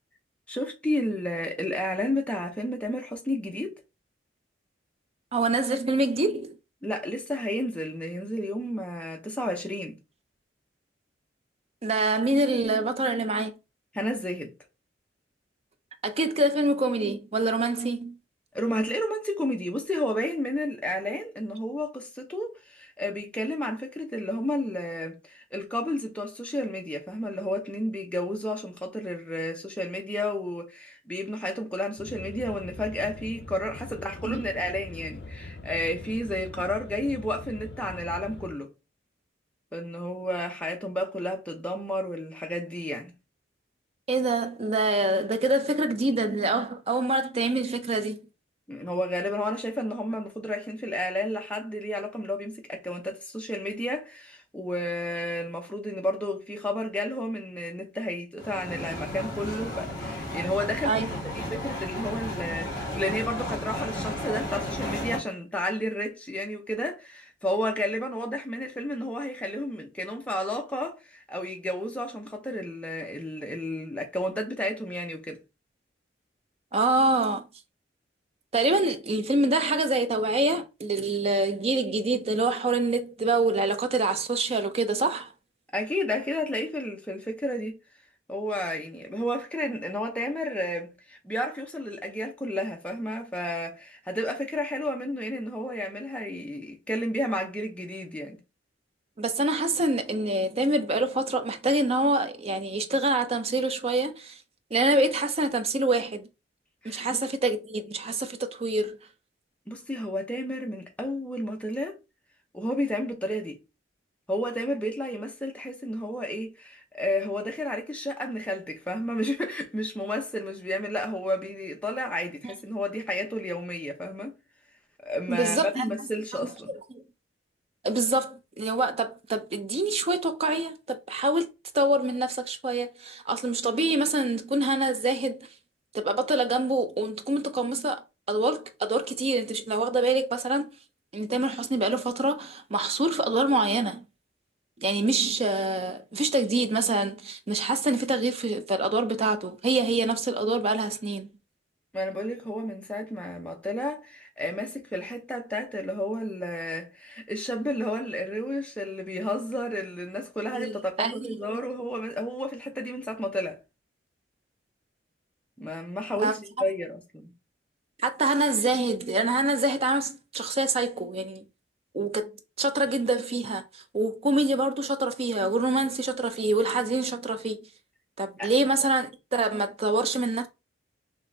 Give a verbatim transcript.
شفتي ال- الاعلان بتاع فيلم تامر حسني الجديد؟ هو نزل فيلم جديد؟ لا، لسه هينزل هينزل يوم آه، تسعة وعشرين. ده مين البطل اللي معاه؟ هنا الزاهد. اكيد كده فيلم كوميدي ولا رومانسي؟ روم هتلاقي رومانسي كوميدي. بصي، هو باين من الاعلان ان هو قصته آه، بيتكلم عن فكرة اللي هما الكابلز بتوع السوشيال ميديا، فاهمة؟ اللي هو اتنين بيتجوزوا عشان خاطر السوشيال ميديا، وبيبنوا حياتهم كلها على السوشيال ميديا، وان فجأة في قرار حسب ده كله من الاعلان يعني. آه، في زي قرار جاي بوقف النت عن العالم كله، فان هو حياتهم بقى كلها بتتدمر والحاجات دي يعني. ايه ده ده ده كده فكرة جديدة، دي أول أول مرة تتعمل الفكرة دي. هو غالبا، هو انا شايفه ان هم المفروض رايحين في الاعلان لحد ليه علاقه من اللي هو بيمسك اكونتات السوشيال ميديا، والمفروض ان برضو في خبر جالهم ان النت هيتقطع عن المكان كله. ف يعني هو داخل في الحته ايوه. دي فكره اللي هو ال- لان هي برضو كانت رايحه للشخص ده بتاع السوشيال ميديا عشان تعلي الريتش يعني وكده. فهو غالبا واضح من الفيلم ان هو هيخليهم كانهم في علاقه او يتجوزوا عشان خاطر ال ال ال الاكونتات بتاعتهم يعني وكده. اه، تقريبا الفيلم ده حاجة زي توعية للجيل الجديد اللي هو حوار النت بقى والعلاقات اللي على السوشيال وكده، صح؟ اكيد اكيد هتلاقيه في ال- في الفكره دي. هو يعني هو فكره ان إن هو تامر آه، بيعرف يوصل للاجيال كلها، فاهمه؟ فهتبقى فكره حلوه منه يعني ان هو يعملها يتكلم بيها مع الجيل الجديد يعني. بس انا حاسة ان ان تامر بقاله فترة محتاج ان هو يعني يشتغل على تمثيله شوية، لان انا بقيت حاسة ان تمثيله واحد، مش حاسة فيه تجديد، مش حاسة فيه تطوير. بصي، هو تامر من اول ما طلع وهو بيتعامل بالطريقه دي. هو دايما بيطلع يمثل تحس ان هو ايه، آه هو داخل عليك الشقة ابن خالتك، فاهمة؟ مش مش ممثل، مش بيعمل، لا هو بيطلع عادي تحس ان هو دي حياته اليومية، فاهمة؟ ما ما بالظبط. بيمثلش اصلا. بالظبط، اللي هو طب طب اديني شوية واقعية، طب حاول تطور من نفسك شوية. اصل مش طبيعي مثلا تكون هنا الزاهد تبقى بطلة جنبه وتكون متقمصة ادوار ادوار كتير. انت مش لو واخدة بالك مثلا ان تامر حسني بقاله فترة محصور في ادوار معينة، يعني مش آه، مفيش تجديد مثلا. مش حاسة ان في تغيير في, في الادوار بتاعته، هي هي نفس الادوار بقالها سنين. ما انا بقولك هو من ساعة ما ما طلع آه، ماسك في الحتة بتاعت اللي هو ال- الشاب اللي هو ال- الروش اللي بيهزر، اللي الناس كلها دي بتتقبل هزاره، ايوه. وهو هو في الحتة دي من ساعة ما طلع. ما ما أنا حاولش مش عارفة. يغير اصلا. حتى هنا الزاهد، انا هنا الزاهد عملت شخصية سايكو يعني، وكانت شاطرة جدا فيها، والكوميدي برضو شاطرة فيها، والرومانسي شاطرة فيه، والحزين شاطرة فيه. طب ليه مثلا انت ما تطورش من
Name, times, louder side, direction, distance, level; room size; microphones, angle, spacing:
voice 1, 0.5-3.7 6.8-10.0 13.9-14.5 18.5-38.7 39.7-43.1 48.7-61.0 61.5-75.4 85.7-87.8 88.3-98.4 106.8-107.2 109.7-112.0 112.5-113.6 114.3-124.4 125.0-126.7 151.9-163.6 165.6-167.3 178.4-178.5, left 1 dB, 5° left, 0.8 m, -31 dB
voice 2, 5.3-6.6 11.8-13.5 16.0-18.2 34.2-34.4 44.1-48.2 60.8-61.1 76.7-77.5 78.5-85.3 99.2-104.3 104.7-106.3 106.8-109.0 122.4-122.5 125.3-125.9 126.9-127.0 127.8-131.5 131.7-135.4 135.9-138.0 138.3-140.8 141.1-144.0 144.8-151.3 160.5-161.7 166.2-166.3 168.0-171.4 171.9-172.3 172.6-177.6 178.2-180.5, right 2 dB, 35° right, 0.5 m, -26 dB
sound 1, 32.0-38.5, left 3 dB, 65° left, 0.6 m, -42 dB
sound 2, 58.4-65.2, left 1 dB, 25° left, 2.4 m, -34 dB
5.2 x 3.0 x 2.7 m
head